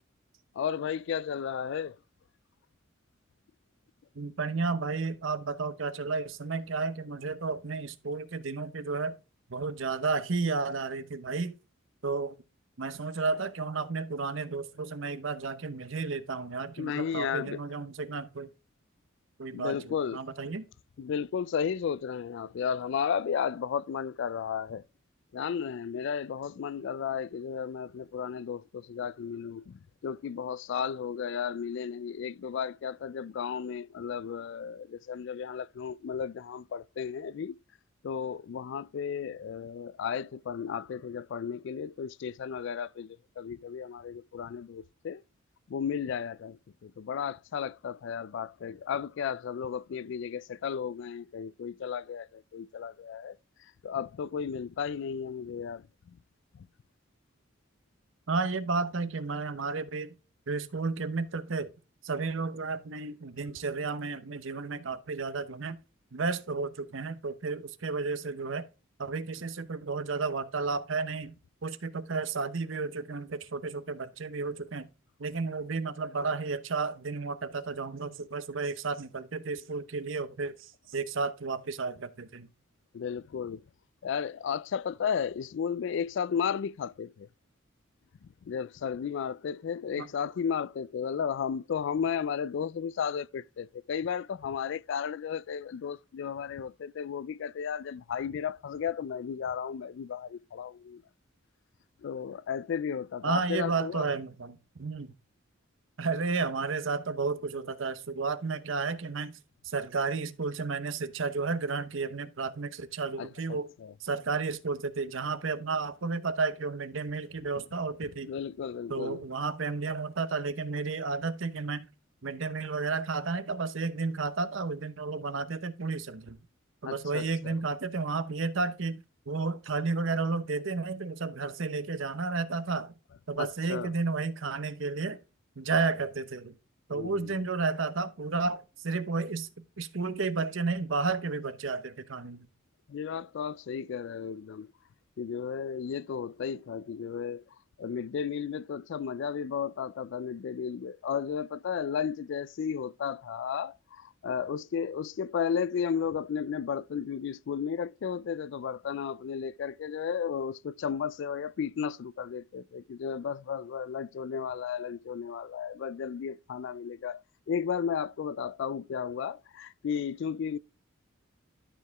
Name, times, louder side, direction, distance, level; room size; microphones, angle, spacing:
voice 1, 0.5-2.0 16.8-17.6 19.5-20.2 21.0-24.8 25.3-37.6 38.0-45.2 45.7-53.4 53.8-56.2 56.5-56.7 82.9-83.6 84.0-87.3 88.2-101.0 102.0-104.1 113.2-113.9 118.3-119.2 126.9-127.5 133.4-133.9 136.9-137.4 142.9-144.7 145.2-147.4 147.8-170.6, left 7 dB, 60° left, 0.3 m, -34 dB
voice 2, 4.2-9.1 9.5-11.5 12.0-12.4 12.8-18.5 19.4-20.6 58.3-60.1 60.5-61.7 62.0-65.8 66.1-68.7 69.0-71.3 71.6-74.9 75.2-82.5 90.0-90.1 103.2-105.1 106.0-109.3 109.6-113.7 114.0-118.3 118.9-121.8 122.2-126.4 126.8-129.0 129.3-132.9 133.3-135.2 135.6-136.6 136.9-139.5 139.8-142.5, right 4 dB, 65° right, 0.8 m, -32 dB
12.5 x 4.8 x 3.4 m
head